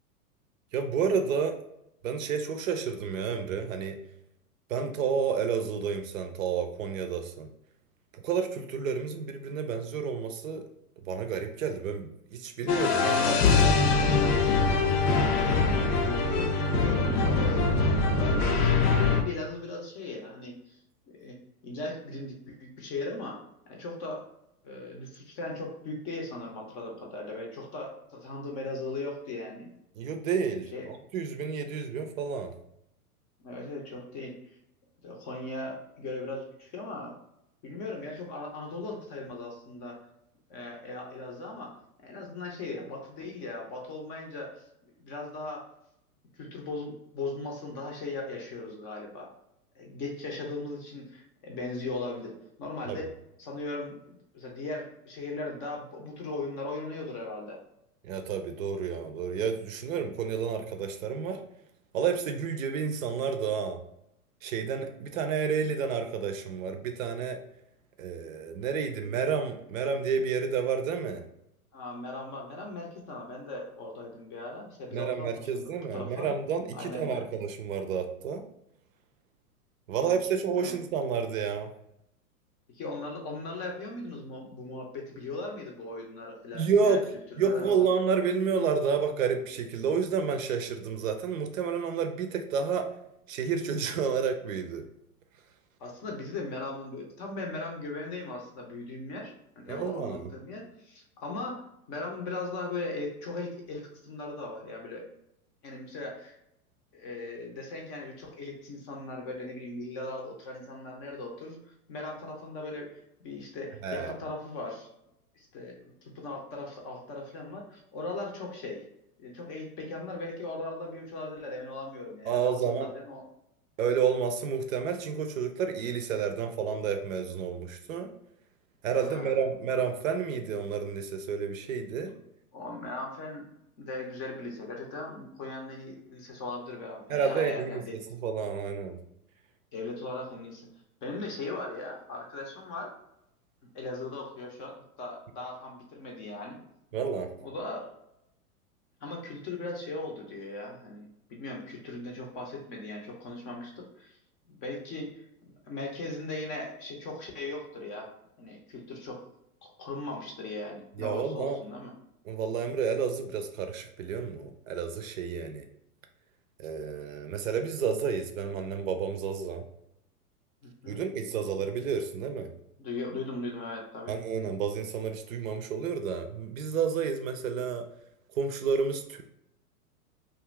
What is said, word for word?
Ya bu arada ben şeye çok şaşırdım ya Emre. Hani ben ta Elazığ'dayım, sen ta Konya'dasın. Bu kadar kültürlerimizin birbirine benziyor olması bana garip geldi. Ben hiç bilmiyordum ya. Değil aslında biraz şey ya hani e, illa ki bilindik büyük bir şehir ama yani çok da e, nüfusu falan çok büyük değil sanırım hatırladığım kadarıyla ve çok da tanıdığım Elazığlı yoktu yani. Yo, değil. Şey, altı yüz bin yedi yüz bin falan. evet, evet çok değil. Konya göre biraz küçük ama bilmiyorum ya çok Ana- Anadolu da sayılmaz aslında e, El- Elazığ ama en azından şey ya, Batı değil ya Batı olmayınca biraz daha kültür bozul bozulmasını daha şey ya- yaşıyoruz galiba. E, Geç yaşadığımız için e, benziyor olabilir. Ha, Normalde sanıyorum mesela diğer şehirlerde daha bu bu tür oyunlar oynanıyordur herhalde. ya tabii doğru ya doğru. Ya düşünüyorum, Konya'dan arkadaşlarım var. Valla hepsi de gül gibi insanlar da ha. Şeyden bir tane Ereğli'den arkadaşım var. Bir tane e, nereydi? Meram. Meram diye bir yeri de var değil mi? Ha, Meram, var. Meram merkezde ama ben de oradaydım bir ara. Meram Sebze merkez değil o mi? taraflar. Meram'dan iki Aynen tane ya. arkadaşım vardı hatta. Valla hepsi de çok hoş Ha. insanlardı ya. Peki onlarla, onlarla yapıyor muydunuz mu, bu muhabbeti biliyorlar mıydı bu oyunları falan veya Yok. Yok kültürleri? vallahi onlar bilmiyorlar daha, bak, garip bir şekilde. O yüzden ben şaşırdım zaten. Muhtemelen onlar bir tık daha şehir çocuğu olarak büyüdü. Aslında bizi de Meram, tam ben Meram göbeğindeyim aslında büyüdüğüm yer. Hani o Valla. anlattığım yer. Ama Meram'ın biraz daha böyle el- çok elit, elit kısımları da var. Yani böyle yani mesela e, desen ki yani çok elit insanlar böyle ne bileyim villalarda oturan insanlar nerede oturur? Meram tarafında böyle bir işte yakıt He. tarafı var. İşte tıpın alt tarafı alt tarafı falan var. Oralar çok şey. e, Çok elit mekanlar belki oralarda büyümüş olabilirler emin olamıyorum ya. Aa, o Elazığlılar zaman falan o. öyle olması muhtemel. Çünkü o çocuklar iyi liselerden falan da hep mezun olmuştu. Herhalde Ha. Meram, Meram Fen miydi onların lisesi, öyle bir şeydi. O Meranfen de güzel bir lise. Gerçekten Konya'nın en iyi lisesi olabilir Meranfen Herhalde ya. en iyi Yani de, lisesi falan, aynen. devlet olarak en iyisi. Benim de şey var ya. Arkadaşım var. Elazığ'da okuyor şu an. Hatta daha tam bitirmedi yani. Valla. O da ama kültür biraz şey oldu diyor ya. Hani bilmiyorum kültüründen çok bahsetmedi yani çok konuşmamıştık. Belki merkezinde yine şey çok şey yoktur ya. Hani kültür çok korunmamıştır yani. Ne Ya olursa valla. olsun değil mi? Vallahi Emre, Elazığ biraz karışık, biliyor musun? Elazığ şey yani. Ee, mesela biz Zaza'yız. Benim annem babam Zaza. Hı hı. Duydun mu hiç Zazaları, biliyorsun değil mi? Duy- Duydum duydum evet tabii. Aynen aynen. Bazı insanlar hiç duymamış oluyor da. Biz Zaza'yız mesela. Komşularımız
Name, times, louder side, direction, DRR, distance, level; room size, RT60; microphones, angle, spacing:
voice 1, 0.7-1.6 2.0-4.0 4.7-7.5 8.1-10.6 11.0-14.0 30.0-32.5 52.9-53.0 58.0-61.4 61.9-63.8 64.4-67.4 68.0-71.2 74.9-78.4 79.9-81.7 86.5-87.0 87.4-92.9 93.3-94.8 99.7-100.3 113.8-114.1 122.2-122.9 123.8-128.1 128.8-132.1 137.1-137.8 138.1-139.0 146.9-147.3 161.0-161.6 162.3-165.7 166.6-169.6 170.9-172.5 174.1-177.9 178.4-179.2, right 6 dB, 60° right, 7 dB, 0.5 m, -30 dB
sound 1, 12.7-19.2, left 4 dB, 80° left, 0.6 m, -23 dB
voice 2, 15.0-15.6 16.1-20.8 21.1-23.4 23.7-24.2 24.6-29.7 30.7-30.9 33.4-34.4 35.0-37.2 37.6-40.1 40.5-44.6 45.0-45.7 46.3-49.3 49.8-53.1 53.4-57.6 71.7-75.6 75.9-76.3 76.7-77.2 80.0-80.1 80.6-80.8 82.7-87.0 87.3-87.9 95.8-99.3 99.6-105.1 105.6-106.4 106.9-111.6 111.9-112.9 113.2-114.9 115.4-118.8 119.2-123.2 128.9-129.4 132.5-133.5 133.8-138.0 139.7-140.7 141.0-142.9 143.7-146.6 147.4-147.9 149.0-154.2 154.5-158.1 158.4-159.2 159.6-161.9 170.6-171.0 172.8-174.1, left 2 dB, 30° left, 1 dB, 0.5 m, -38 dB
2.5 x 2.4 x 3.1 m, 0.80 s
hypercardioid pair, 115°, 45 cm